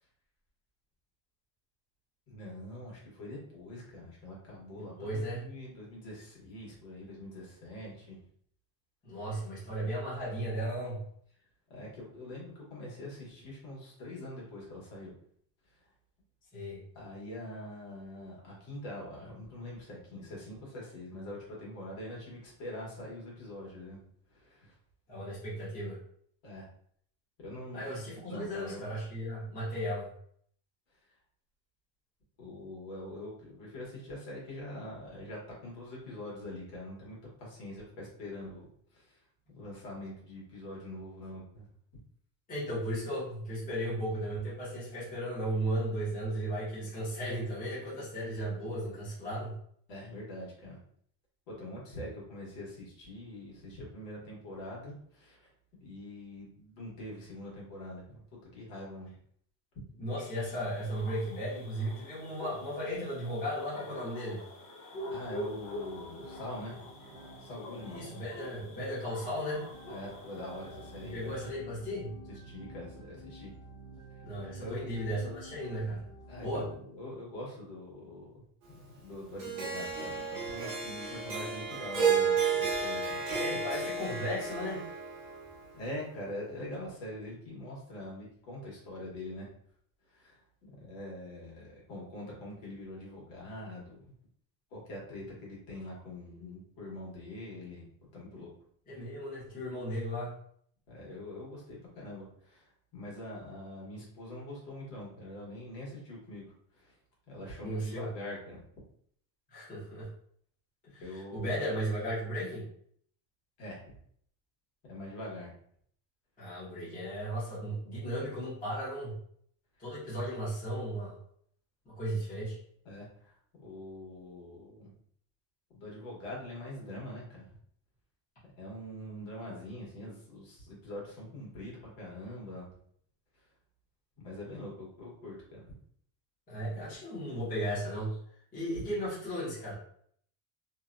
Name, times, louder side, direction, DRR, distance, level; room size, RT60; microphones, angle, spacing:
voice 1, 2.3-8.2 11.7-15.1 16.9-24.0 24.3-24.7 26.4-26.7 27.4-28.0 28.3-28.9 32.4-39.2 39.5-41.7 49.9-50.8 51.5-55.5 55.8-59.1 65.1-66.8 67.4-68.0 69.9-71.3 72.4-73.5 74.6-74.8 76.3-78.3 78.7-83.2 85.7-89.5 90.1-94.1 94.7-97.9 98.1-98.5 100.9-106.4 106.7-106.9 107.3-108.6 111.0-111.7 113.6-114.0 114.9-115.5 122.8-124.9 125.7-127.5 128.4-132.7 134.2-135.7, left 1 dB, 60° left, -4 dB, 1.4 m, -44 dB
voice 2, 4.7-5.4 9.0-11.0 16.5-16.8 25.1-26.0 27.7-30.1 42.5-49.6 60.0-64.4 67.8-69.7 71.1-72.1 74.2-76.0 76.4-76.6 83.3-84.9 98.9-100.3 107.6-108.0 109.5-110.1 110.9-112.6 116.4-119.2 119.8-121.1 121.8-122.6 136.5-138.2 138.5-139.8, equal, 15° left, -10 dB, 0.9 m, -35 dB
sound 1, 60.2-71.5, left 1 dB, 45° left, 0.6 m, -46 dB
sound 2, 64.9-76.8, right 1 dB, ahead, 0.5 m, -51 dB
Harp, 79.4-85.8, right 5 dB, 40° right, 0.7 m, -32 dB
2.8 x 2.2 x 2.5 m, 0.63 s
cardioid pair, 180°, 50 cm